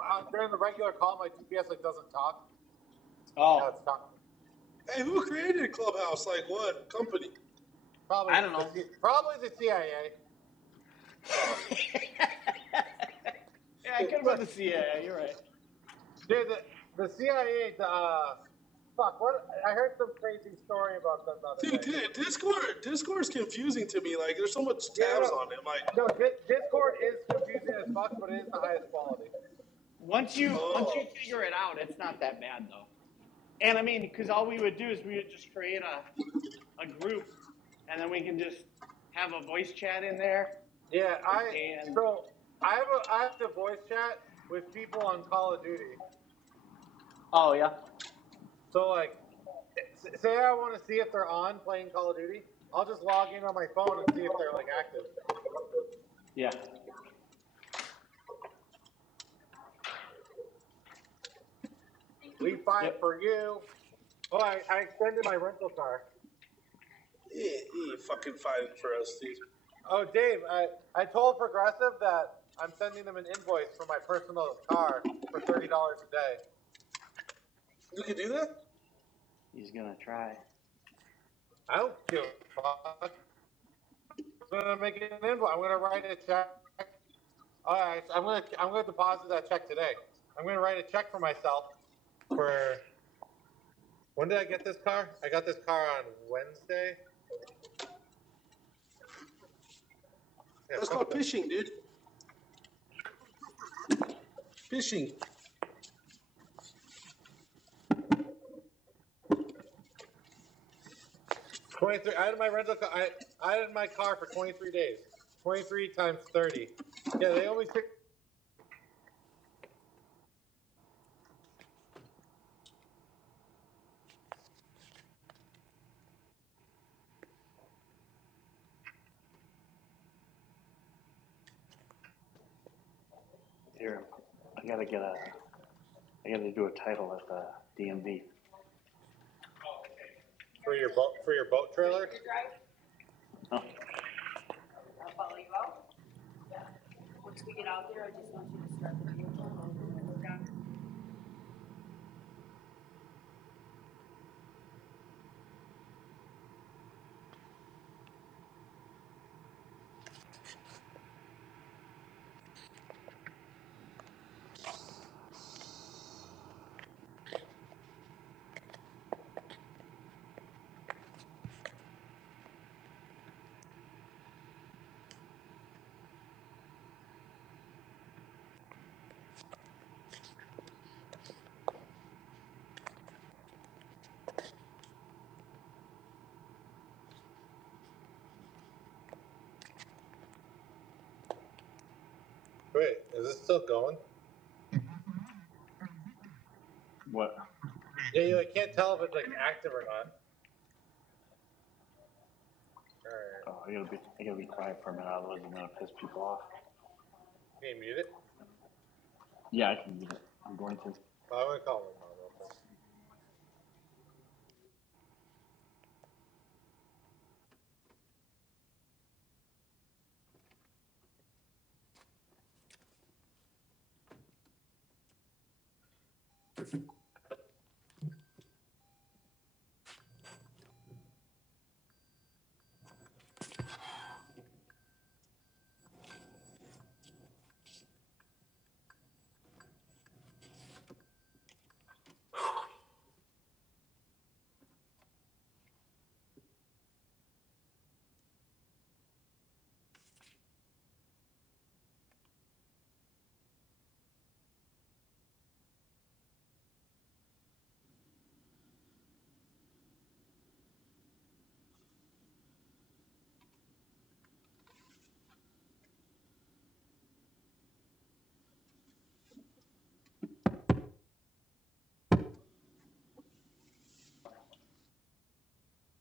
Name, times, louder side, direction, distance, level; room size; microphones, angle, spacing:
voice 1, 0.0-2.3 3.6-4.0 8.1-8.4 8.8-10.1 14.2-14.4 16.0-18.4 19.0-21.9 25.0-25.3 26.0-29.3 40.9-41.6 42.0-42.2 42.6-44.2 44.5-46.0 48.7-49.1 49.8-52.4 52.7-55.0 62.4-63.6 64.3-66.0 67.9-68.0 69.8-72.3 72.6-75.0 75.5-76.4 81.7-83.1 84.5-86.5 87.6-90.0 90.4-91.6 92.4-92.8 94.2-96.9 100.7-100.8 101.1-101.2 102.9-103.1 103.4-103.9 111.3-113.1 113.4-115.0 115.4-116.7 117.2-117.8 135.2-135.3 140.7-142.1 143.9-144.6 146.2-147.5 148.3-152.6 153.0-153.1 153.4-154.8 155.1-157.5 157.9-158.6 159.3-159.4 159.7-166.9 167.2-175.6 176.0-177.8 178.1-187.2 187.5-190.3 190.6-192.2 192.6-194.0 194.7-195.4 195.8-196.4 197.6-200.1 203.0-203.5 207.6-208.1 211.3-212.3, right 13 dB, 80° right, 0.7 m, -34 dB
voice 2, 4.8-7.3 11.3-11.6 14.0-14.1 16.2-16.3 21.6-26.1 26.6-28.7 29.1-29.2 30.5-31.0 36.2-36.5 44.9-45.1 53.9-54.8 55.3-55.9 56.9-57.0 57.7-57.8 58.3-58.5 60.0-60.5 62.4-62.5 67.3-69.3 75.0-75.6 77.9-78.5 92.3-92.4 97.3-97.4 97.8-98.0 99.1-99.3 100.8-101.7 103.8-104.0 104.6-105.1 106.6-107.1 108.0-108.6 109.2-109.7 110.9-111.1 111.7-111.8 117.0-117.4 226.6-226.8 228.0-228.1 229.9-230.0 230.2-230.4 233.5-234.2 236.0-236.3 236.6-236.7 237.7-237.8 240.6-240.8 242.3-242.8 272.1-272.2, right 1 dB, 5° right, 1.2 m, -35 dB
voice 3, 8.3-8.7 11.2-13.4 13.8-15.3 30.0-32.8 33.6-36.0 36.8-37.2 37.9-38.6 39.1-40.5 41.5-42.0 46.0-46.1 46.7-48.0 49.5-49.6 53.1-53.2 56.4-56.9 57.8-58.0 59.6-60.1 60.9-61.0 62.2-62.4 62.8-62.9 79.5-80.4 133.8-134.2 134.5-135.4 136.2-138.2 138.5-138.6 139.6-140.1 140.6-140.8 142.2-142.5 143.5-143.8 144.7-145.9 146.5-146.7 147.2-148.5 148.8-150.4 197.1-197.4 203.5-206.6 209.5-210.9 212.4-212.5 274.2-274.3, left 10 dB, 75° left, 1.0 m, -35 dB
13.0 x 12.0 x 4.4 m
cardioid pair, 140°, 0 cm